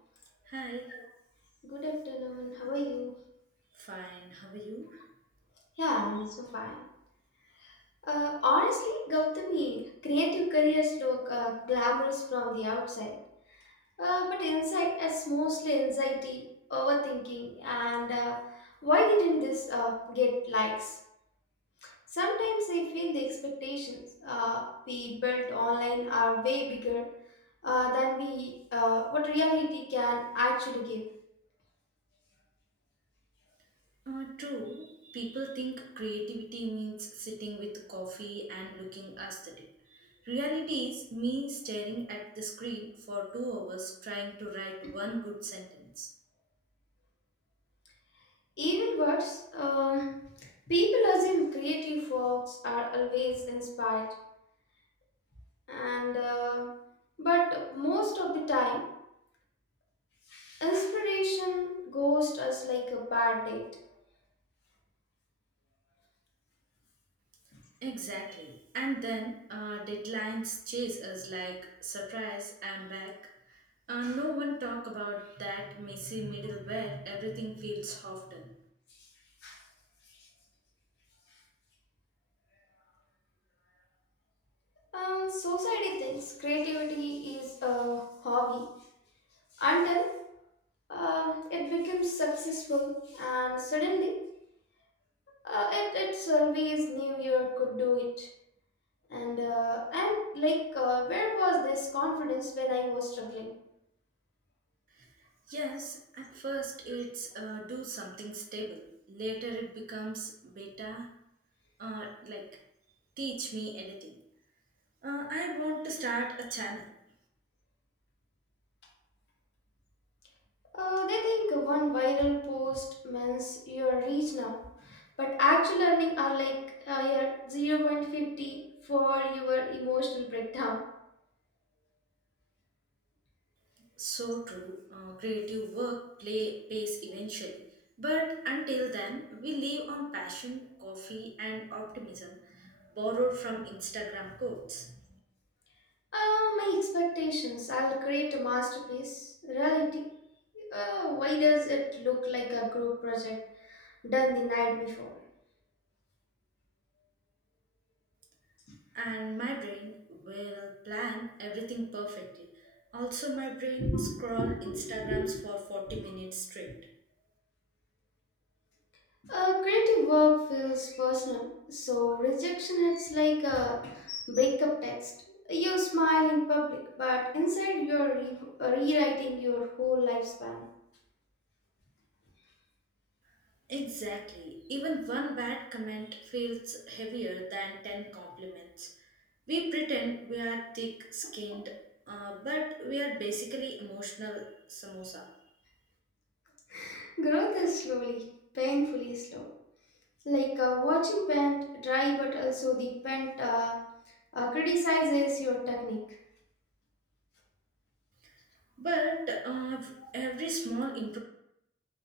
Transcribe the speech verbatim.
Hi, Good afternoon. How are you? fine. How are you? Yeah, I'm also fine. Uh, honestly, Gautami, creative careers look uh, glamorous from the outside, uh, but inside it's mostly anxiety, overthinking, and uh, why didn't this uh, get likes? Sometimes I feel the expectations uh, we built online are way bigger uh, than we uh, what reality can actually give. Uh, true. People think creativity means sitting with coffee and looking aesthetic. Reality is me staring at the screen for two hours trying to write one good sentence. Even worse, um, people assume creative folks are always inspired, and uh, but most of the time, inspiration ghosts us like a bad date. Exactly. And then uh, deadlines chase us like surprise, I'm back. Uh, no one talk about that messy middle where everything feels often. Um, society thinks creativity is a hobby until um, it becomes successful, and suddenly uh, it, it surveys New Year could do it. And uh, and like, uh, where was this confidence when I was struggling? Yes, at first it's uh, do something stable. Later it becomes beta, uh, like teach me editing. Uh, I want to start a channel. Uh, they think one viral post means you're rich now, but actual earning are like uh, your zero point five zero for your emotional breakdown. So true. Uh, creative work play pays eventually, but until then we live on passion, coffee, and optimism, borrowed from Instagram quotes. Uh, my expectations, I'll create a masterpiece. Reality, uh, why does it look like a group project done the night before? And my brain will plan everything perfectly. Also, my brain scroll Instagrams for forty minutes straight. Uh, creative work feels personal, so rejection it's like a breakup text. You smile in public, but inside you're re- rewriting your whole lifespan. Exactly. Even one bad comment feels heavier than ten compliments. We pretend we are thick skinned, uh, but we are basically emotional samosa. Growth is slowly, painfully slow. Like uh, watching paint dry, but also the paint uh, uh, criticizes your technique. But uh, every small improvement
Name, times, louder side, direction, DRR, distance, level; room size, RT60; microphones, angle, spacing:
voice 1, 0.5-0.9 3.8-5.0 34.1-39.7 40.2-46.1 67.8-73.2 73.5-73.6 73.9-78.5 105.5-111.1 111.8-112.4 113.2-114.2 115.0-116.8 134.0-137.6 138.0-144.9 158.9-162.5 162.9-166.7 183.7-188.9 189.5-191.7 192.1-195.3 208.8-211.2, right 1 dB, 50° right, 0 dB, 0.4 m, -37 dB
voice 2, 1.6-3.1 5.8-6.7 8.1-13.1 14.0-16.4 16.7-18.4 18.8-20.9 22.1-27.0 27.6-31.0 48.6-50.1 50.7-54.1 55.7-56.7 57.2-58.8 60.3-63.6 79.4-79.6 84.9-88.6 89.6-90.1 90.9-94.2 95.4-98.3 99.1-103.5 120.7-124.6 124.8-126.6 126.9-128.6 128.9-130.8 146.1-150.0 150.5-153.4 154.0-155.1 163.8-165.2 169.3-171.4 171.7-180.6 196.7-198.2 198.5-199.5 200.3-203.8 204.3-206.0, left 1 dB, 75° left, 0 dB, 0.6 m, -29 dB
2.4 x 2.2 x 2.6 m, 0.79 s
head